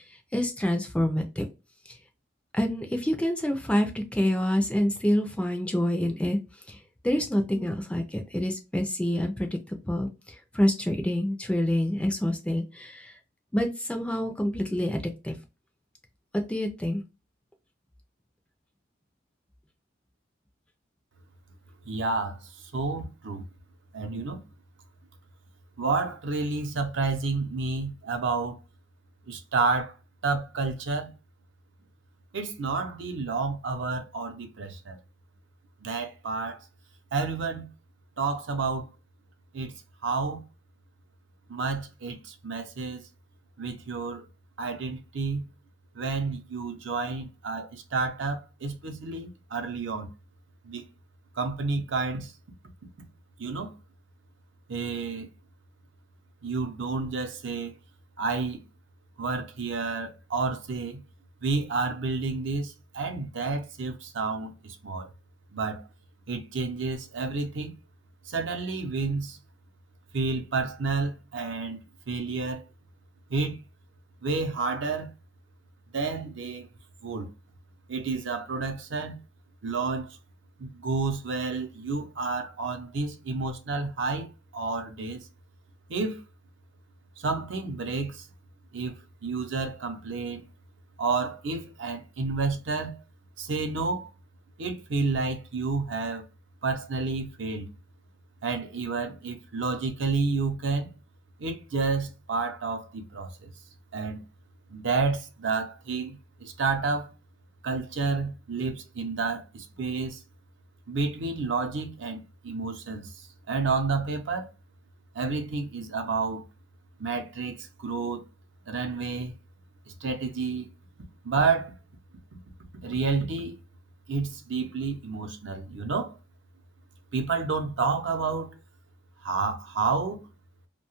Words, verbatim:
is transformative. And if you can survive the chaos and still find joy in it, there is nothing else like it. It is messy, unpredictable, frustrating, thrilling, exhausting, but somehow completely addictive. What do you think? Yeah, so true. And you know what really surprising me about startup culture? It's not the long hour or the pressure. That parts everyone talks about. It's how much it messes with your identity when you join a startup, especially early on. The company kinds, you know, eh, you don't just say, I work here, or say, we are building this, and that shift sound small, but it changes everything. Suddenly, wins feel personal and failure hit way harder than they would. It is a production launch goes well, you are on this emotional high or days. If something breaks, if user complain, or if an investor say no, it feel like you have personally failed. And even if logically you can, it's just part of the process. And that's the thing. Startup culture lives in the space between logic and emotions. And on the paper, everything is about matrix, growth, runway, strategy, but reality it's deeply emotional, you know. People don't talk about how, how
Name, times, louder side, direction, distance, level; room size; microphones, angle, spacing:
voice 1, 0.3-1.5 1.9-2.0 2.5-6.4 6.7-6.8 7.0-13.1 13.5-15.0 15.2-15.4 16.3-17.0, left 1 dB, 5° left, 0.3 m, -27 dB
voice 2, 21.8-23.4 23.9-24.4 25.8-28.6 29.3-29.9 30.2-31.1 32.3-35.0 35.8-36.6 37.1-37.7 38.2-38.9 39.5-39.7 40.0-40.4 41.5-43.0 43.6-44.2 44.6-45.5 45.9-50.1 50.6-50.8 51.3-52.3 53.4-53.7 54.7-55.3 56.4-57.7 58.2-58.6 59.2-61.0 61.4-65.1 65.5-65.8 66.3-67.7 68.3-69.4 70.1-71.8 72.1-72.6 73.3-73.6 74.2-75.1 75.9-76.7 77.0-77.3 77.9-79.2 79.6-80.1 80.6-85.3 85.9-86.2 87.2-88.2 88.7-90.4 91.0-93.0 93.4-94.1 94.6-96.2 96.6-97.7 98.4-100.9 101.4-103.5 103.9-104.2 104.7-107.1 107.6-110.2 110.9-114.5 115.1-116.4 117.0-118.2 118.7-119.3 120.0-120.7 121.2-121.7 122.7-123.6 124.1-126.1 127.1-128.6 129.2-130.2, right 4 dB, 65° right, 0.6 m, -30 dB
2.7 x 2.2 x 2.9 m
head